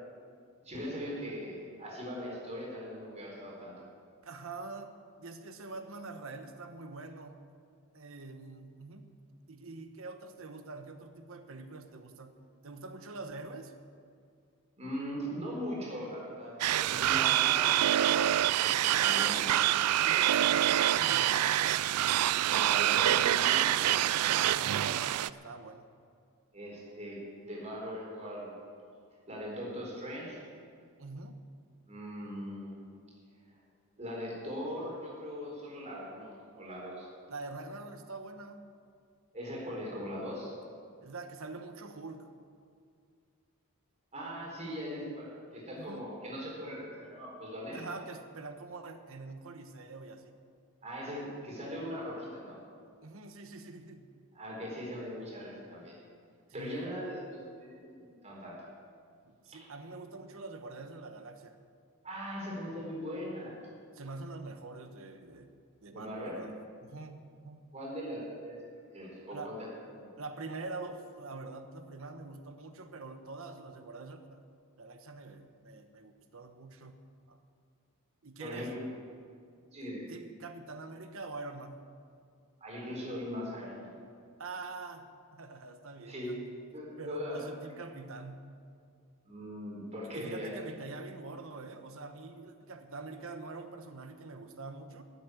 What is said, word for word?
Si hubiera sabido que así iba la historia, tal vez no me hubiera gustado tanto. Ajá, y es que ese Batman Azrael está muy bueno. Eh, ujú. ¿Y, y qué otras te gustan? ¿Qué otro tipo de películas te gustan? ¿Te gustan mucho las de héroes? Mm, no mucho, la verdad. Soy más de comedia y como de superhéroes. Está bueno. Este, de Marvel, ¿cuál? La de Doctor Strange. Ujú. Mm, la de Thor, yo creo solo la uno o la dos. La de Ragnarok está buena. ¿Esa cuál es? ¿Como la dos? Es la que sale mucho Hulk. Ah, sí, ya, ya sé cuál. Que está Ujú. como, que no se puede regresar, ¿no? A Bruce Banner. Ajá, que esperan como en, en un coliseo y así. Ah, ese que sale una rojita, ¿no? Ujú, sí, sí, sí. Ah, que sí, esa me dio mucha risa también. Pero ya Sí, la de después de eso no me gustaron tanto. sí, a mí me gustan mucho las de Guardianes de la Galaxia. Ah, esa también está muy buena. Se me hacen las mejores de, de ¿De Marvel, Marvel? la verdad. Ujú. ¿Cuál de las tres prefieres? ¿O cuál La, te recomiendas? la primera, uf, la verdad, la primera me gustó mucho, pero todas las de Guardianes de la Galaxia me, me, me gustaron mucho. ¿Y qué Por eres? ejemplo, sí, dime. ¿Team Capitán América o Iron Man? Ah, yo creo que soy más Iron Man. Ah, está bien, yo, Sí, to- pero yo soy toda. Team Capitán. Mm, Y fíjate que porque. me caía bien gordo, ¿eh? O sea, a mí el Capitán América no era un personaje que me gustaba mucho.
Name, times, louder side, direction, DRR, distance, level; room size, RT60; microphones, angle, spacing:
voice 1, 0.6-3.7 14.8-18.3 18.9-19.6 22.4-23.9 26.5-28.5 29.3-30.4 31.9-32.8 34.0-37.1 39.3-40.5 44.1-47.8 50.8-52.6 54.3-55.9 56.5-58.6 59.5-59.7 62.0-63.6 65.9-66.4 67.7-68.6 68.9-70.1 78.4-78.9 79.7-80.0 82.6-83.9 86.1-86.4 86.7-87.7 89.2-90.5, equal, 30° right, -4 dB, 4.4 m, -40 dB
voice 2, 4.2-4.9 5.2-7.4 7.9-9.1 9.5-12.4 12.6-13.7 17.1-17.5 20.0-21.7 24.3-25.9 31.0-31.4 37.3-38.6 41.0-42.3 45.8-46.1 47.7-50.4 53.0-54.0 56.5-56.9 59.2-61.6 63.9-65.5 65.8-67.6 69.3-69.6 70.2-74.4 74.8-77.0 77.3-77.4 78.2-78.7 80.1-81.8 84.4-86.4 87.0-88.5 90.0-95.0, right 3 dB, 60° right, 7 dB, 1.1 m, -45 dB
sound 1, 16.6-25.3, right 12 dB, 90° right, 0.4 m, -26 dB
14.0 x 8.4 x 9.3 m, 2.3 s
head